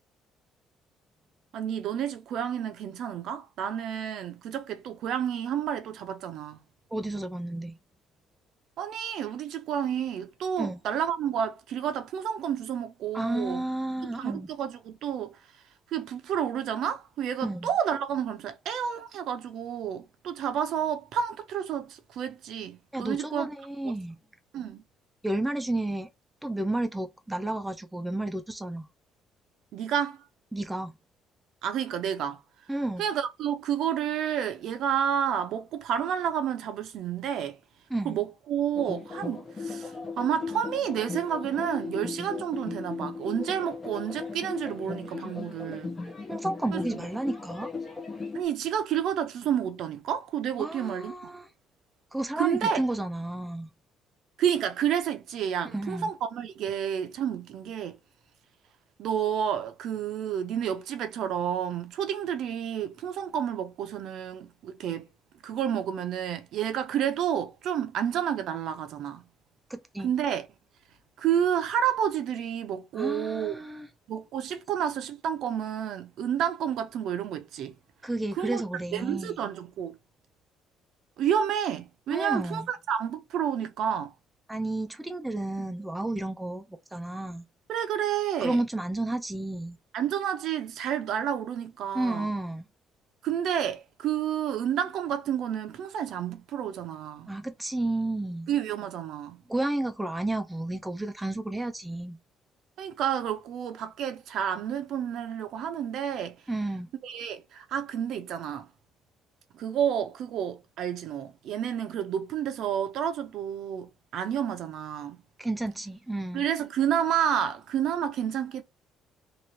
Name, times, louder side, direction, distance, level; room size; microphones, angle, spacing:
voice 1, 1.5-6.6 8.8-13.6 14.0-15.4 15.9-23.5 23.8-23.9 24.5-24.8 29.7-30.2 31.6-32.4 33.0-37.6 38.0-45.9 46.7-47.0 48.3-51.1 52.4-52.8 54.4-58.0 59.0-65.1 65.4-69.2 70.0-70.5 71.2-73.6 74.1-77.8 78.4-78.6 78.9-80.0 81.2-84.1 87.7-88.6 89.9-92.3 93.2-97.3 98.5-99.4 102.8-106.4 107.0-108.7 109.5-115.2 116.3-118.6, right 9 dB, 60° right, 0.6 m, -30 dB
voice 2, 6.9-7.8 10.6-10.8 13.1-14.5 17.4-17.7 22.9-24.2 25.2-26.1 26.4-28.9 30.5-30.9 32.7-33.0 37.9-38.2 46.3-47.7 50.6-51.5 52.1-53.7 55.6-56.1 69.7-70.1 73.0-73.9 78.0-79.4 82.1-82.7 84.5-87.4 88.4-89.8 91.9-92.7 97.3-98.5 99.5-102.2 106.5-106.9 115.4-116.5, right 2 dB, 5° right, 0.4 m, -31 dB
sound 1, 38.8-48.4, left 4 dB, 15° left, 1.0 m, -37 dB
3.0 x 2.8 x 2.8 m
cardioid pair, 170°, 0 cm